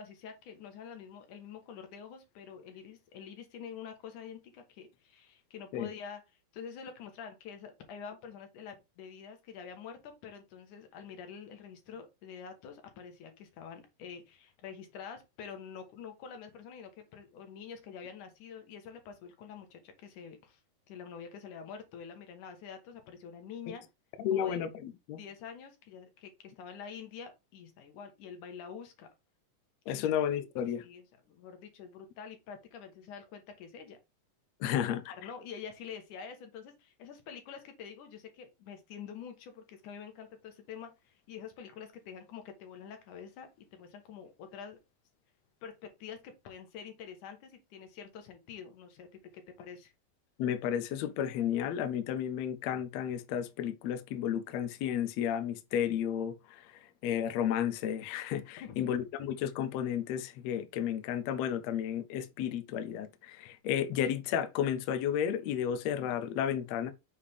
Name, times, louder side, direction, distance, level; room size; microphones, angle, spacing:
voice 1, 0.0-6.2 6.5-20.6 20.9-23.9 24.3-24.7 25.2-29.1 29.9-30.2 30.8-34.0 35.2-44.8 45.6-49.9 58.6-58.9, left 7 dB, 65° left, 2.8 m, -47 dB
voice 2, 24.2-25.2 29.9-30.8 34.6-35.0 50.4-66.9, left 9 dB, 85° left, 1.5 m, -32 dB
6.7 x 5.1 x 3.5 m
omnidirectional pair, 4.1 m